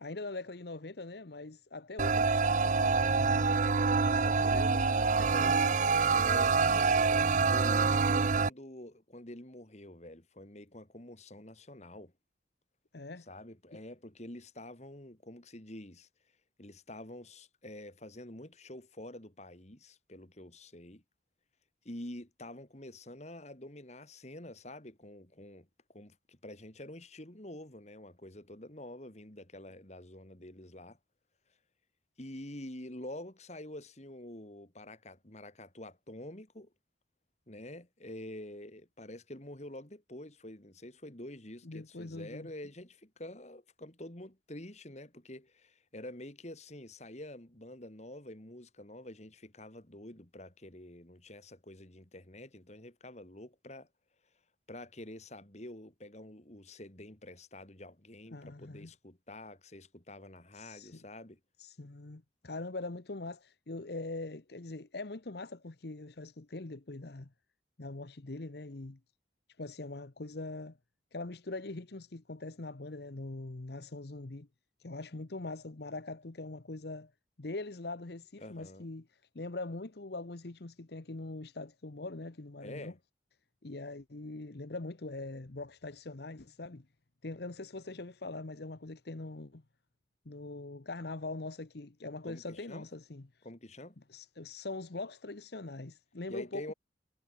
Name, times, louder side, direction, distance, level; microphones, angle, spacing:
voice 1, 0.0-3.5 3.9-5.8 12.9-13.3 41.6-42.5 58.3-58.9 60.5-61.0 61.6-67.3 67.8-69.0 69.6-70.8 71.1-74.5 74.8-77.1 77.4-82.9 83.6-86.9 87.2-89.6 90.2-93.5 94.1-96.7, left 2 dB, 55° left, 1.0 m, -42 dB
sound 1, 2.0-8.5, right 4 dB, 40° right, 0.6 m, -26 dB
voice 2, 4.1-4.8 6.1-7.1 7.5-12.1 13.3-16.1 16.6-21.0 21.8-31.0 32.2-36.7 37.5-53.9 54.7-61.4 78.4-78.9 82.6-83.0 92.3-92.9 93.4-93.9 96.3-96.7, left 1 dB, 35° left, 2.5 m, -47 dB
head